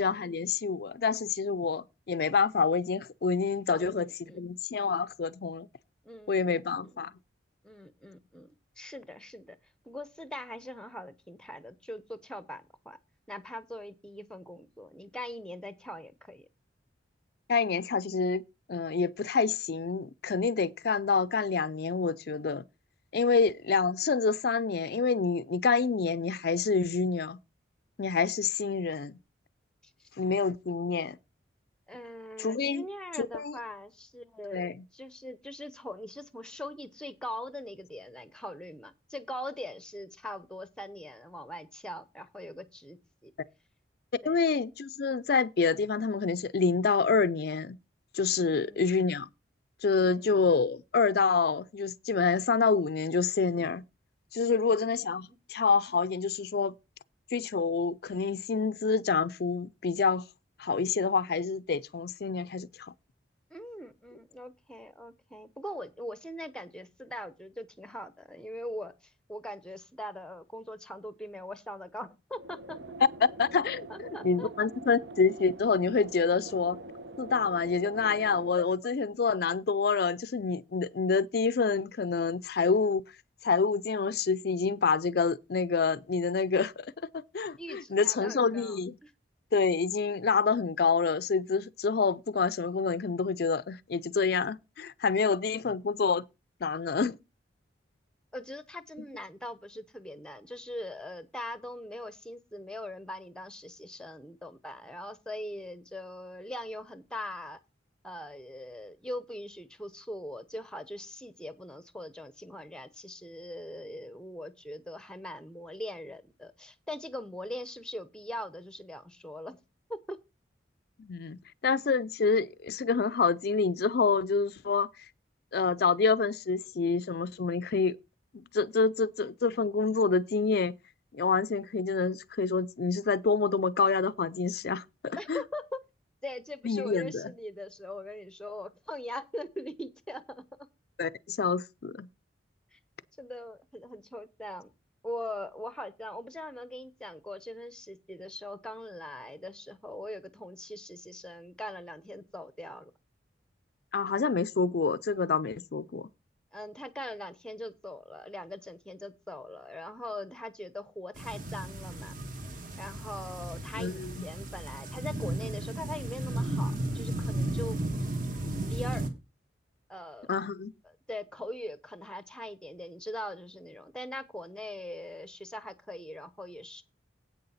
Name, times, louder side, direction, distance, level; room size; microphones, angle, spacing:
voice 1, 0.0-4.1 4.3-5.7 6.3-7.1 17.5-18.4 18.7-22.6 23.1-27.4 28.0-29.2 30.2-31.2 32.4-32.8 33.2-33.6 34.5-34.7 44.2-47.8 48.1-49.3 49.8-53.8 54.3-56.7 57.3-60.2 60.6-62.9 73.4-76.8 77.2-83.0 83.4-86.9 87.1-88.9 89.5-96.2 96.6-97.2 121.0-124.9 125.5-128.0 128.5-130.7 131.1-135.4 136.6-137.3 141.0-142.1 153.9-156.1 163.8-164.1 170.3-170.7, left 5 dB, 55° left, 0.4 m, -27 dB
voice 2, 3.7-4.4 6.0-7.0 7.6-9.6 9.9-13.0 13.3-16.5 30.0-30.1 31.9-43.3 44.2-44.4 48.5-48.9 50.0-50.3 54.4-54.8 55.3-55.4 63.5-72.8 73.9-74.5 78.6-78.7 87.6-89.1 98.3-107.6 108.0-119.6 119.9-120.2 135.2-135.8 136.2-140.5 142.7-142.8 143.2-144.7 145.0-152.9 156.5-162.1 162.8-167.8 168.7-169.1 169.9-170.3 170.8-176.8, left 1 dB, 5° left, 0.7 m, -41 dB
sound 1, 72.3-78.5, right 2 dB, 65° right, 1.0 m, -44 dB
sound 2, 161.2-169.1, right 1 dB, 45° right, 1.6 m, -34 dB
8.5 x 6.7 x 5.6 m
head